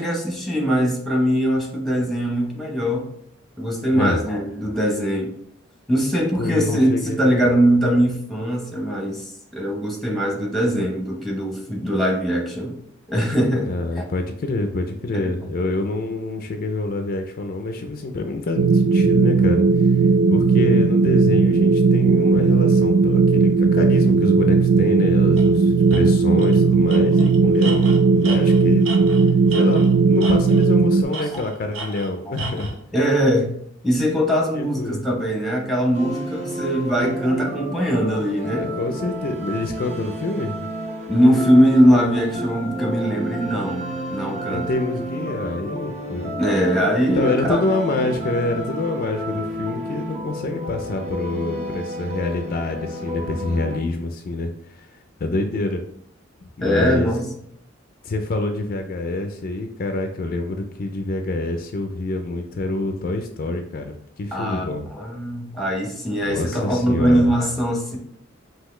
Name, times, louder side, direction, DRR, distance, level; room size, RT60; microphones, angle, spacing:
voice 1, 0.0-3.1 3.6-5.3 5.9-9.2 9.5-12.8 13.1-13.7 14.0-14.1 15.1-15.3 31.3-31.4 32.3-32.4 32.9-33.6 33.8-38.7 41.1-44.8 46.4-47.6 56.6-57.3 64.3-68.0, equal, ahead, 0 dB, 0.9 m, -21 dB
voice 2, 6.4-7.5 13.7-19.9 20.3-28.9 29.5-32.7 34.5-35.0 38.6-40.6 44.5-46.3 47.2-54.9 55.2-55.8 56.4-57.1 58.0-64.8 66.2-67.3, left 2 dB, 45° left, 6 dB, 0.4 m, -26 dB
sound 1, 18.6-31.0, right 4 dB, 70° right, 0.4 m, -16 dB
Tools, 25.4-25.5 25.9-26.0 26.4-26.6 26.9-29.9 30.2-30.7 31.1-32.8, right 4 dB, 85° right, 0.8 m, -34 dB
sound 2, 35.9-53.8, equal, 35° right, 0.7 m, -31 dB
5.6 x 2.7 x 3.1 m, 0.68 s
head